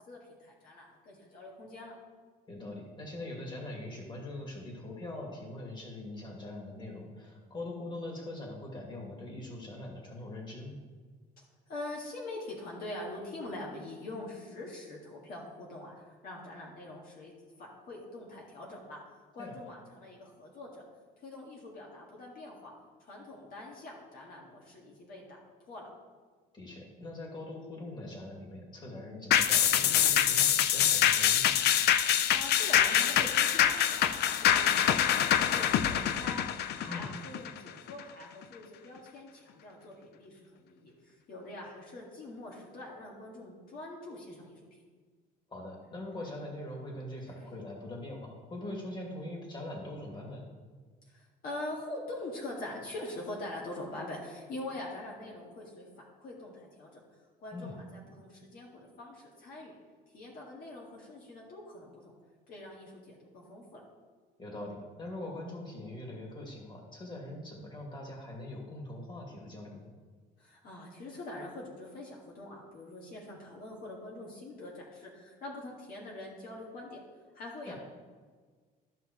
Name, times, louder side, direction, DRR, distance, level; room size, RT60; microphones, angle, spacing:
voice 1, 0.1-1.9 11.7-17.3 17.6-19.0 19.3-20.8 21.2-22.7 23.0-25.4 25.7-25.9 32.3-44.7 47.4-47.5 51.1-57.0 57.4-59.7 60.1-62.1 62.5-63.8 70.4-77.0 77.3-77.8, left 2 dB, 55° left, -3 dB, 1.9 m, -44 dB
voice 2, 2.5-10.7 19.4-19.6 26.5-31.5 36.9-37.1 45.5-50.5 57.5-57.8 64.4-69.9 77.6-77.8, left 1 dB, 25° left, -1 dB, 2.4 m, -42 dB
sound 1, 29.3-38.0 38.4-38.5, left 10 dB, 75° left, 0.5 m, -25 dB
14.5 x 5.8 x 3.1 m, 1.5 s
cardioid pair, 110°, 17 cm